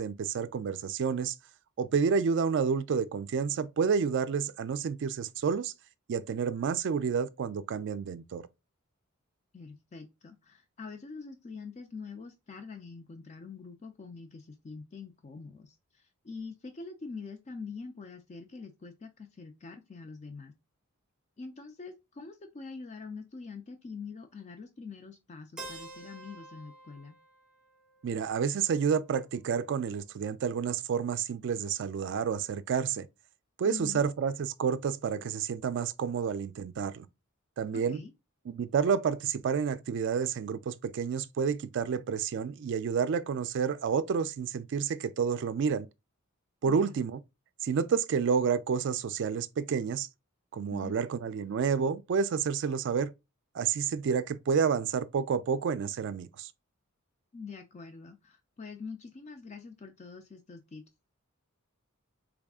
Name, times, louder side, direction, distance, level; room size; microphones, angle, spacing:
voice 1, 0.0-1.3 1.8-5.7 6.1-8.4 28.0-33.1 33.6-37.1 37.6-38.0 38.5-45.9 46.6-47.2 47.6-50.1 50.5-53.1 53.5-56.5, right 6 dB, 55° right, 0.3 m, -29 dB
voice 2, 9.5-20.5 21.4-27.2 33.6-34.0 37.7-38.1 46.6-47.0 50.7-51.0 57.3-60.8, left 4 dB, 30° left, 0.4 m, -44 dB
Keyboard (musical), 25.6-29.5, right 2 dB, 5° right, 0.8 m, -49 dB
3.5 x 3.4 x 2.3 m
head